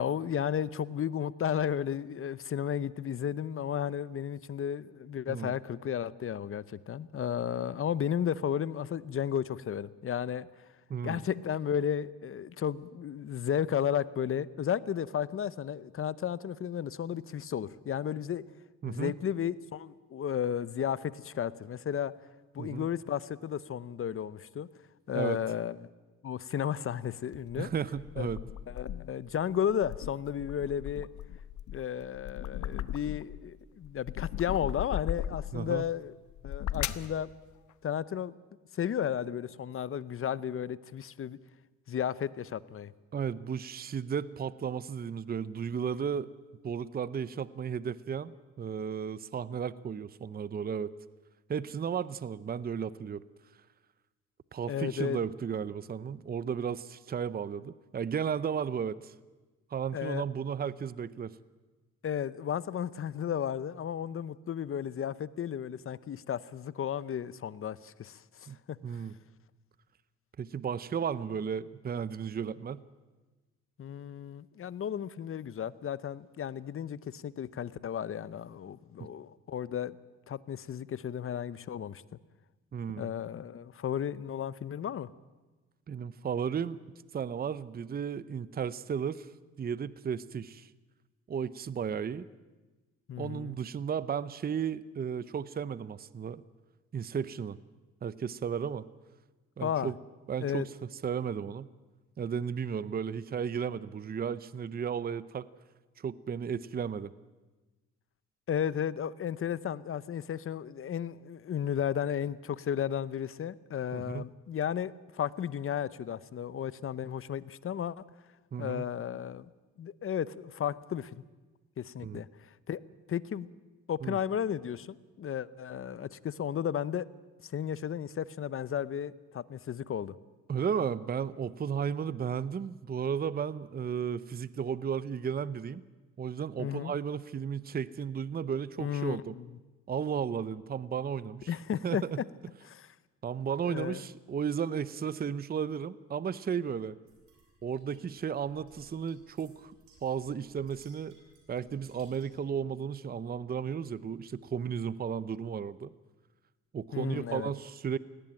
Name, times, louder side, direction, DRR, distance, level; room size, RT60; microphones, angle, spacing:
voice 1, 0.0-10.5 11.0-18.4 18.9-22.1 22.5-24.7 25.1-25.8 26.2-27.7 28.2-28.3 28.7-31.1 31.7-36.1 36.4-37.3 37.8-38.3 38.7-41.4 41.9-42.9 54.7-55.2 59.9-60.2 62.0-69.0 73.8-80.0 80.3-82.0 83.0-85.1 93.1-93.6 99.6-99.9 100.4-100.7 108.5-118.0 118.6-119.5 119.8-121.2 121.8-122.8 123.1-123.5 123.9-127.0 127.4-130.1 136.6-136.9 138.8-139.4 141.5-142.0 142.6-142.9 143.7-144.1 156.9-157.5, left 9 dB, 45° left, 18 dB, 0.7 m, -33 dB
sound 1, 27.3-29.2 29.7-33.4 33.8-35.7 36.3-37.1, left 11 dB, 75° left, 0.9 m, -37 dB
voice 2, 27.6-28.4 35.5-35.9 43.1-46.3 46.6-50.9 51.5-53.2 54.5-59.1 59.7-61.4 68.5-69.1 70.4-72.8 79.0-79.1 82.7-83.1 85.9-86.8 87.1-89.3 89.6-90.7 91.3-92.3 93.2-96.4 96.9-97.6 98.0-98.9 99.6-99.9 100.3-101.7 102.2-105.5 106.0-107.1 113.9-114.2 118.5-118.9 122.0-122.2 124.0-124.2 130.5-135.8 136.2-139.3 139.9-141.5 141.8-142.2 143.2-147.0 147.6-149.8 150.0-151.2 151.5-155.9 156.7-158.0, right 7 dB, 30° right, 17 dB, 0.6 m, -34 dB
sound 2, 147.1-152.4, right 4 dB, 80° right, 5.4 m, -63 dB
18.5 x 16.5 x 9.0 m, 1.2 s
cardioid pair, 90°, 30 cm